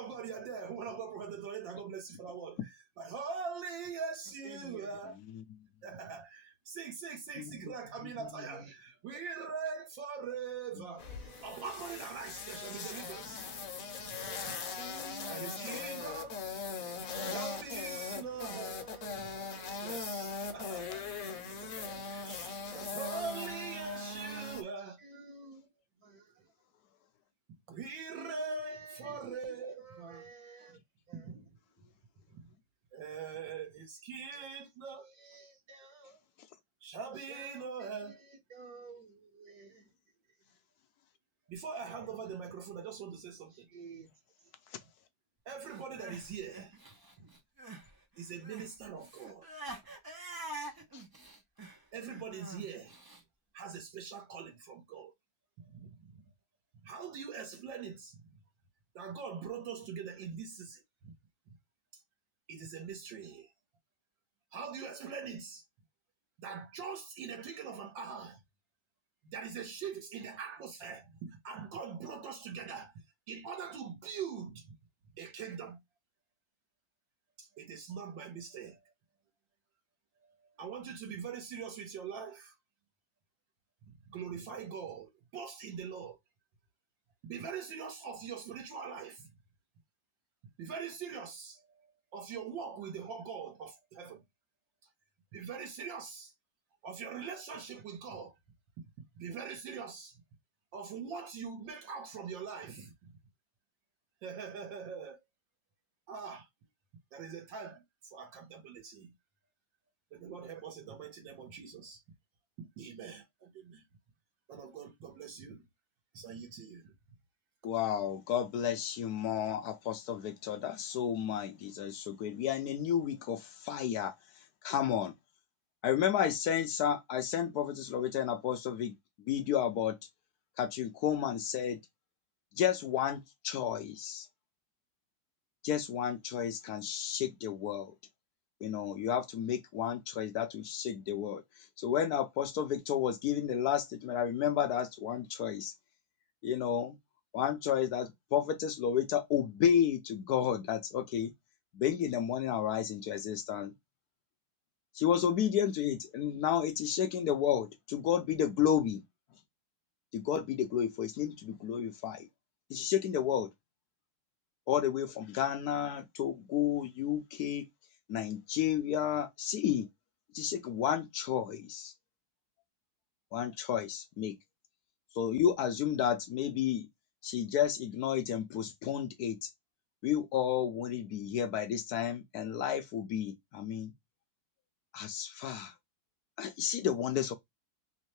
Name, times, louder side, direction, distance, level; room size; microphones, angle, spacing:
voice 1, 0.0-5.2 5.8-11.0 11.4-13.5 14.4-14.5 15.3-16.4 17.3-18.8 19.8-21.0 21.6-25.0 27.7-30.2 31.1-31.3 32.3-32.5 32.9-35.5 36.8-38.2 41.5-43.7 45.5-46.7 47.2-47.3 48.2-49.5 51.9-52.9 53.5-55.1 55.6-56.2 56.8-58.2 59.0-61.1 61.9-62.0 62.5-63.5 64.5-65.6 66.4-68.4 69.2-72.9 73.3-74.7 75.1-75.8 77.4-78.8 80.2-82.5 83.9-86.2 87.2-89.3 90.6-94.2 95.3-96.3 96.8-98.3 99.0-100.2 100.7-103.1 104.2-105.2 106.1-106.5 107.1-109.1 110.1-112.0 112.6-113.8 114.5-115.7 116.1-116.9, right 6 dB, 75° right, 1.7 m, -43 dB
voice 2, 4.4-5.0 8.5-8.8 9.1-9.5 10.9-12.1 13.9-15.9 17.1-18.0 18.4-20.0 20.4-21.2 24.6-26.5 28.1-30.8 31.1-31.5 34.3-34.5 35.0-36.3 37.1-40.0 40.3-40.6 41.7-42.2 43.5-44.1 44.4-44.5, right 3 dB, 60° right, 1.4 m, -53 dB
voice 3, 7.4-7.7 8.0-8.6 50.9-51.0 117.6-124.1 124.6-125.1 125.8-130.0 130.6-131.8 132.6-134.3 135.6-137.9 138.6-145.7 146.4-147.0 147.3-151.3 151.7-153.7 154.9-159.0 160.1-162.3 162.7-163.5 164.7-167.7 168.1-169.9 170.3-171.9 173.3-174.4 175.1-176.9 177.2-179.5 180.0-183.9 184.9-185.7 186.4-187.3, left 9 dB, 75° left, 0.9 m, -31 dB
sound 1, 11.0-24.6, left 4 dB, 55° left, 1.1 m, -40 dB
Crying sobbing, 45.7-47.9 48.2-53.2, right 2 dB, 30° right, 0.4 m, -46 dB
3.6 x 3.2 x 3.0 m
omnidirectional pair, 2.1 m